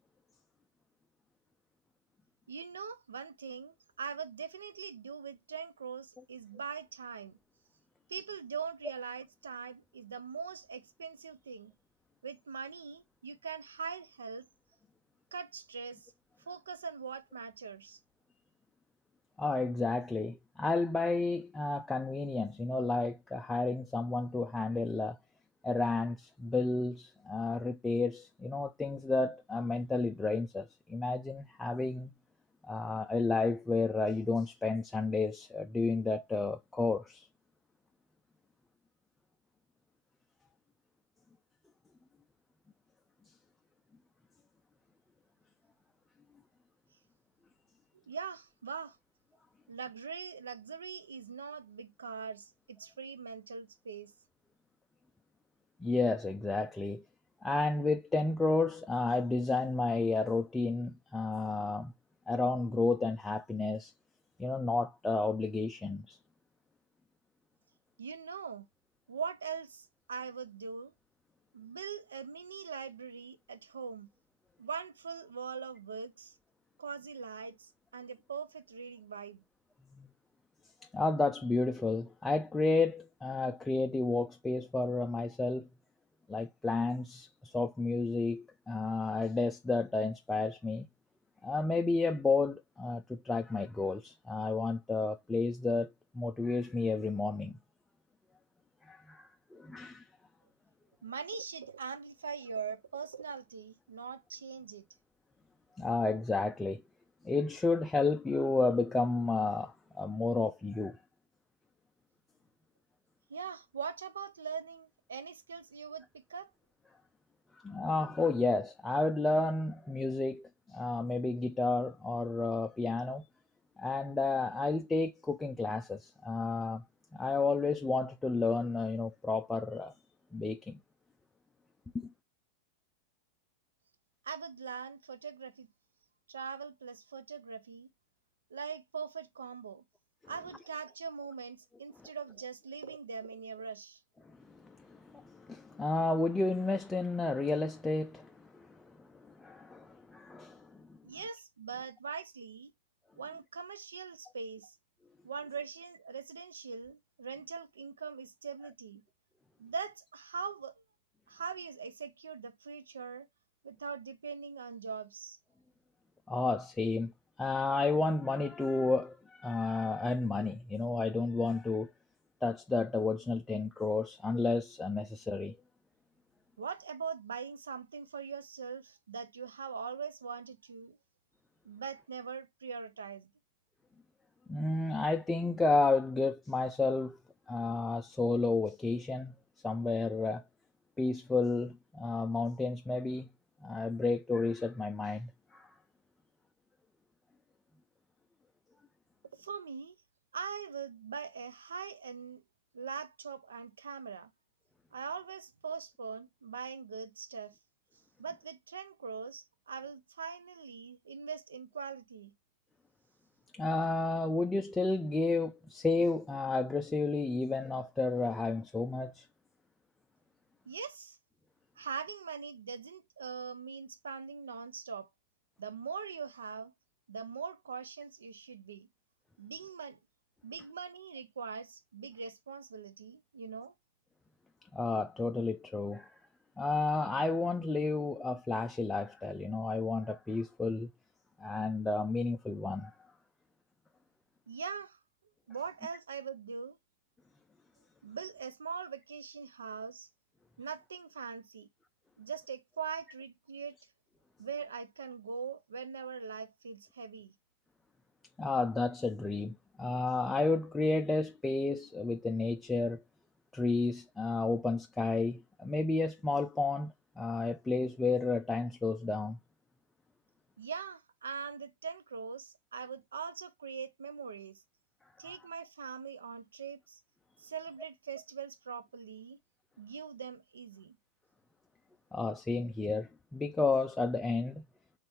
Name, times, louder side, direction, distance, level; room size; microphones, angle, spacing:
voice 1, 2.5-7.4 8.1-11.7 12.2-14.5 15.3-16.1 16.5-18.0 48.1-49.0 49.7-54.1 68.0-68.7 69.1-70.9 71.5-74.1 74.6-76.3 76.8-79.4 101.0-104.8 113.3-116.5 134.2-135.7 136.3-137.9 138.5-139.8 140.3-144.0 151.0-152.7 153.2-154.8 155.2-159.0 159.6-160.7 161.3-163.3 163.6-165.4 176.6-181.0 181.6-183.3 199.3-200.0 200.3-202.4 202.7-204.3 204.9-207.6 208.2-212.3 220.7-221.2 221.8-225.1 225.6-226.7 227.1-228.9 229.4-230.0 230.4-233.7 244.5-245.0 245.5-246.8 248.0-250.1 250.6-251.7 252.2-253.7 254.4-257.3 270.6-274.6 275.2-277.0 277.4-279.4 279.8-281.0, right 6 dB, 70° right, 0.5 m, -42 dB
voice 2, 19.4-25.2 25.6-32.1 32.7-37.3 55.8-57.0 57.4-61.9 62.3-63.9 64.4-66.2 80.0-80.1 80.9-85.7 86.3-90.9 91.4-97.6 98.9-100.1 105.8-106.8 107.2-111.0 117.6-123.3 123.8-126.8 127.1-129.9 130.3-130.8 132.0-132.1 144.5-150.9 166.3-167.1 167.4-171.9 172.4-175.6 184.5-187.2 187.5-189.3 189.6-190.4 191.0-193.3 193.6-195.7 213.5-219.3 234.7-236.1 236.6-240.9 241.4-242.9 258.4-263.0 263.5-269.4 275.3-275.4 282.1-284.6, left 3 dB, 10° left, 0.4 m, -31 dB
4.0 x 3.2 x 3.2 m
figure-of-eight pair, 90°, 0 cm